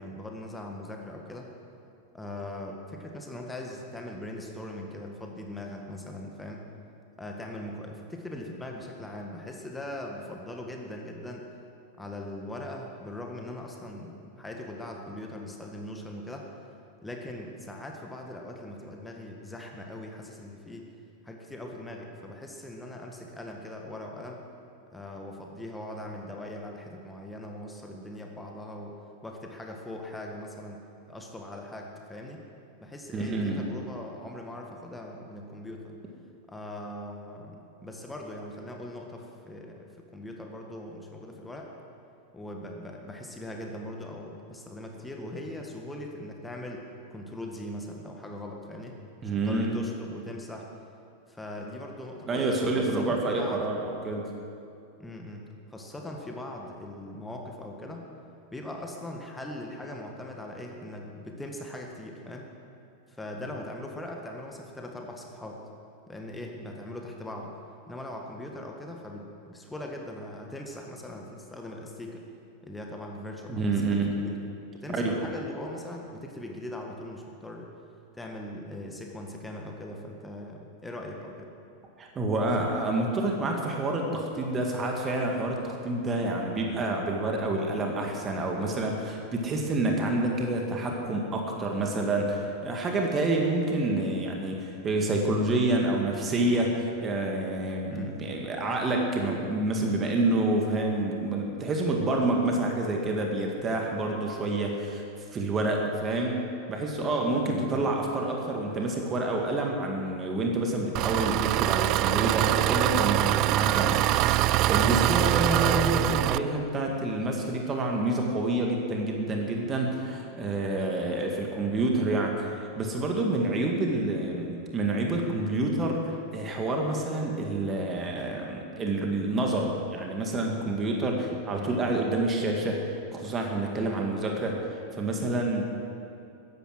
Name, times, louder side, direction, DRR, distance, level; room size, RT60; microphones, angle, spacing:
voice 1, 0.0-1.5 2.1-6.7 7.2-11.5 12.0-16.5 17.0-21.0 21.2-24.4 24.9-28.9 29.2-30.8 31.1-32.4 32.8-35.9 36.5-41.7 42.3-50.7 51.3-53.6 55.0-58.0 58.5-62.5 63.1-65.6 66.1-67.5 67.9-72.2 72.6-74.4 74.7-77.7 78.1-81.5 97.9-98.2 107.4-107.9 115.2-115.6 131.5-131.8, left 1 dB, 10° left, 1 dB, 1.7 m, -40 dB
voice 2, 33.1-33.6 49.2-49.7 52.3-54.3 73.5-74.1 74.9-75.3 82.0-105.0 105.3-106.4 106.7-132.8 133.1-135.6, right 2 dB, 20° right, 1 dB, 2.0 m, -28 dB
Engine, 110.9-116.4, right 14 dB, 40° right, 0.4 m, -24 dB
14.5 x 11.0 x 7.7 m, 2.6 s
figure-of-eight pair, 90°, 0 cm